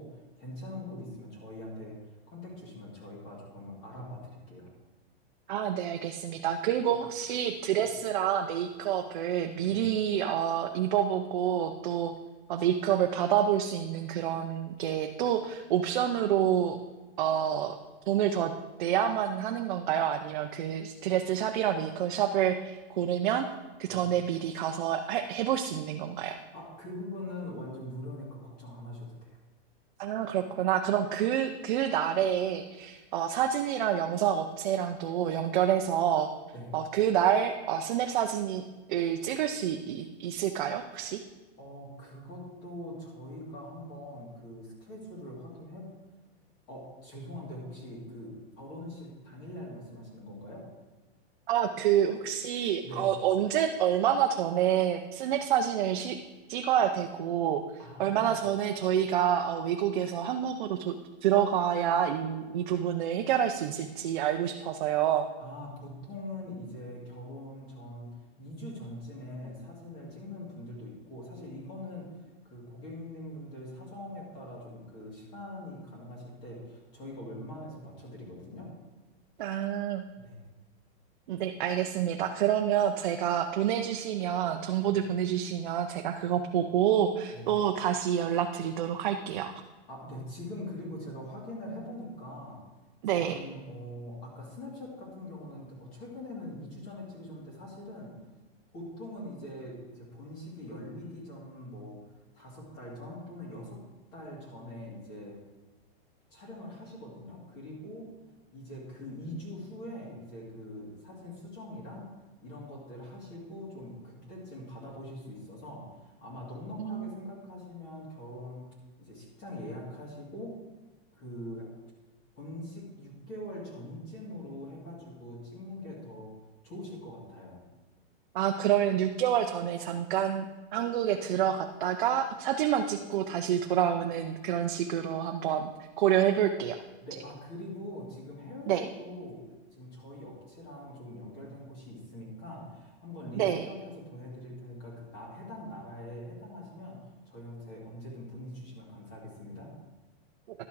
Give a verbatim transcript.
괜찮은 곳 있으면 저희한테 컨택 주시면 저희가 조금 알아봐 드릴게요. 아, 네, 알겠습니다. 그리고 혹시 드레스랑 메이크업을 미리 어, 입어보고 또 어, 메이크업을 받아볼 수 있는 그런 게 또 옵션으로 어, 돈을 더 내야만 하는 건가요? 아니면 그 드레스 샵이랑 메이크업 샵을 고르면 그 전에 미리 가서 해, 해볼 수 있는 건가요? 아, 그 부분은 완전 무료니까 걱정 안 하셔도 돼요. 아, 그렇구나. 그럼 그, 그 날에 어, 사진이랑 영상 업체랑도 연결해서 어, 네. 그날 어, 스냅 사진을 찍을 수 있, 있을까요? 혹시? 어, 그것도 저희가 한번 그 스케줄을 확인해, 어, 죄송한데 혹시 그 결혼식 당일날 말씀하시는 건가요? 아, 그 혹시 어, 네. 언제 얼마나 전에 스냅 사진을 시- 찍어야 되고 얼마나 아, 전에 저희가 어, 외국에서 한국으로 도- 들어가야 이, 이 부분을 해결할 수 있을지 알고 싶어서요. 아, 보통은 이제 결혼 전 이 주 전쯤에 사진을 찍는 분들도 있고, 사실 이거는 그 고객님분들 사정에 따라 좀 그 시간이 가능하실 때 저희가 웬만해서 맞춰드리거든요. 아, 네. 네, 알겠습니다. 그러면 제가 보내주시면, 정보들 보내주시면 제가 그거 보고 네. 또 다시 연락드리도록 할게요. 아, 네. 지금 그리고 제가 확인을 해보니까 지금 네. 어, 아까 스냅샷 같은 경우는 어, 최근에는 이 주 전에 찍으셨는데 사실은 보통은 이제 이제 본식이 열리기 전 뭐 다섯 달 전 또는 여섯 달 전에 이제 촬영을 하시거든요. 그리고 이제 그 이 주 후에 이제 그 사진 수정이랑 이런 것들 하시고 좀 그때쯤 받아보실 수 있어서 아마 넉넉하게 음, 생각하시면 결혼 이제 식장 예약하시고 그 본식 육 개월 전쯤으로 해가지고 찍는 게 더 좋으실 것 같아요. 아, 그러면 육 개월 전에 잠깐 한국에 들어갔다가 사진만 찍고 다시 돌아오는 그런 식으로 한번 고려해 볼게요. 네, 아, 네. 그리고 지금 네. 해외에서도 지금 저희 업체랑 좀 연결된 곳이 있으니까 한번 리스트 네. 업해서 보내드릴 테니까 그 나, 해당 나라에 해당하시면 저희한테 언제든 문의 주시면 감사하겠습니다.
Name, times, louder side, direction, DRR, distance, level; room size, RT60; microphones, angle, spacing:
voice 1, 0.0-4.7 9.7-9.9 23.8-24.1 26.5-29.4 36.5-36.8 41.6-45.9 46.7-50.7 52.8-53.1 57.8-58.2 65.4-68.1 68.4-78.7 80.2-80.4 84.8-85.0 87.3-87.5 89.9-92.6 93.0-98.2 98.7-103.8 104.1-105.4 106.3-108.1 108.5-112.1 112.4-118.7 119.0-120.6 121.1-121.7 122.4-126.3 126.6-127.6 137.0-139.4 139.7-147.0 147.3-149.7, left 1 dB, 30° left, -4 dB, 2.5 m, -43 dB
voice 2, 5.5-12.1 12.5-16.8 17.2-17.8 18.1-18.5 18.8-23.5 23.8-26.4 30.0-36.3 36.7-38.6 38.9-41.2 51.5-56.2 56.5-57.6 58.0-61.0 61.2-65.3 79.4-80.0 81.3-89.6 93.0-93.4 116.8-117.1 128.3-130.5 130.7-135.7 136.0-136.8 138.7-138.8 143.3-143.7, right 10 dB, 50° right, 5 dB, 0.6 m, -28 dB
11.5 x 6.0 x 4.7 m, 1.2 s
supercardioid pair, 170°, 32 cm